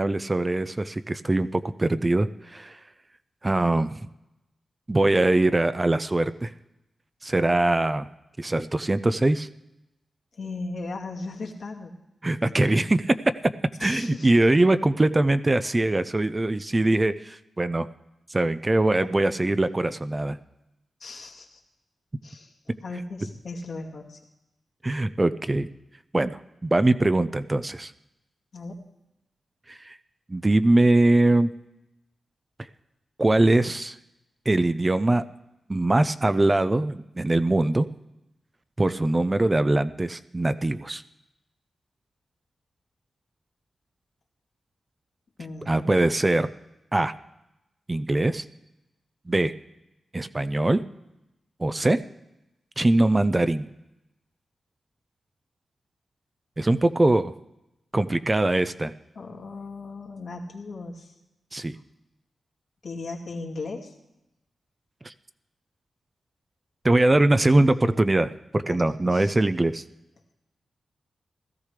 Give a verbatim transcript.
hable sobre eso, así que estoy un poco perdido. Ah, voy a ir a, a la suerte. ¿Será quizás doscientos seis? Eh, has acertado. Ah, qué bien. Y yo iba completamente a ciegas. Hoy, hoy sí dije, bueno, ¿saben qué? Voy, voy a seguir la corazonada. A veces es lo mejor, sí. Ok. Bueno, va mi pregunta entonces. ¿Vale? Dime, ¿cuál es el idioma más hablado en el mundo por su número de hablantes nativos? Ah, puede Mm, ser A, inglés, B, español o C, chino mandarín. Es un poco complicada esta. oh, nativos. Sí. Diría que inglés. Te voy a dar una segunda oportunidad, porque no, no es el inglés.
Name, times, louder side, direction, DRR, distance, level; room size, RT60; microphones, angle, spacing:
voice 1, 0.0-2.7 3.4-4.0 4.9-6.5 7.2-8.1 8.4-9.5 12.2-13.0 13.8-17.9 18.3-20.4 24.8-25.7 26.1-27.9 29.7-30.0 30.3-31.5 33.2-34.0 34.5-35.2 35.7-37.9 38.8-41.0 45.7-46.5 46.9-47.1 47.9-48.4 49.3-49.5 50.1-50.8 51.6-52.0 52.8-53.7 56.6-57.3 57.9-58.9 61.5-61.8 65.0-65.1 66.8-69.8, right 2 dB, 25° right, 12 dB, 0.5 m, -22 dB
voice 2, 10.3-11.9 12.4-12.9 13.8-14.3 18.9-19.1 21.0-21.6 22.2-22.5 22.8-24.2 28.5-28.8 45.4-45.8 59.2-61.1 62.8-63.9 68.7-69.4, left 3 dB, 70° left, -2 dB, 2.2 m, -37 dB
17.0 x 13.5 x 3.3 m, 0.93 s
cardioid pair, 80°, 0 cm